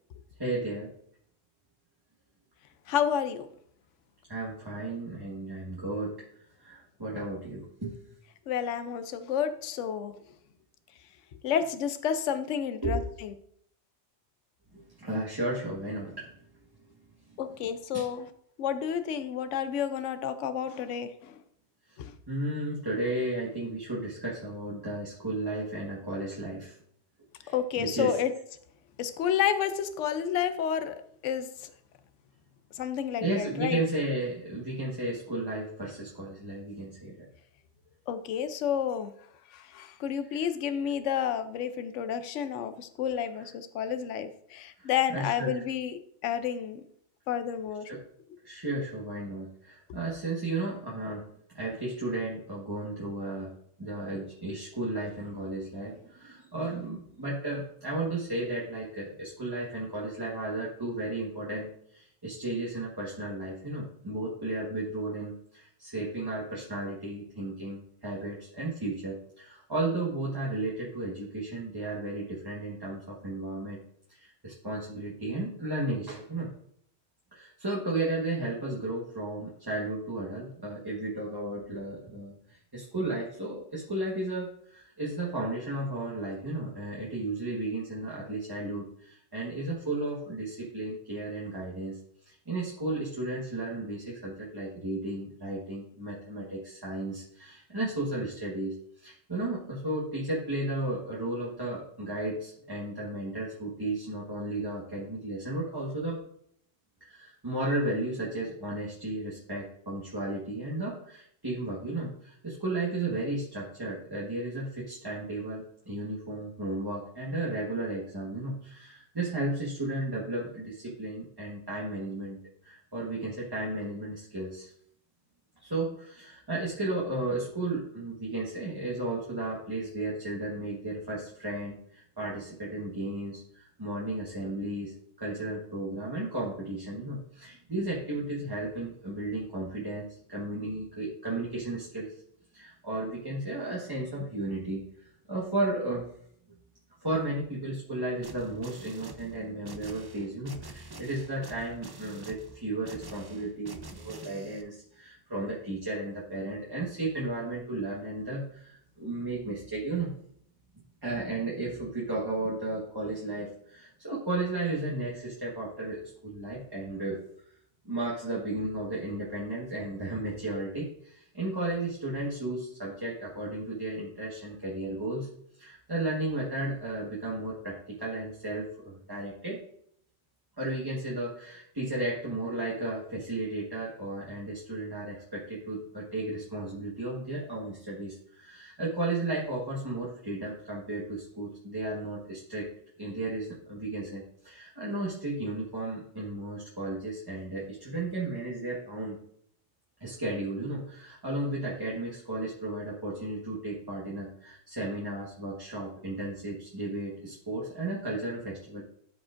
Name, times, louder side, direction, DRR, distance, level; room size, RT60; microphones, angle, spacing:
voice 1, 0.4-0.9 4.3-8.0 12.8-13.0 14.7-16.3 17.9-18.1 21.9-26.7 27.4-28.2 33.2-37.2 40.3-40.4 44.8-45.6 47.9-48.0 48.4-51.2 51.5-73.8 74.1-76.5 77.3-92.0 92.3-106.2 107.0-124.7 125.6-142.2 142.5-146.1 147.0-160.1 161.0-167.2 167.8-175.3 175.6-179.6 180.6-192.7 193.0-199.2 200.0-208.8, right 2 dB, 20° right, -5 dB, 1.3 m, -34 dB
voice 2, 2.9-3.5 8.5-10.1 11.4-13.3 17.4-18.3 18.6-21.4 22.0-22.2 27.5-28.3 29.0-31.7 32.7-33.8 38.1-39.1 39.5-46.8 47.3-47.9, left 8 dB, 75° left, 10 dB, 1.0 m, -30 dB
sound 1, 148.2-154.6, right 2 dB, 35° right, 0.4 m, -46 dB
13.0 x 4.8 x 2.5 m, 0.67 s
omnidirectional pair, 1.3 m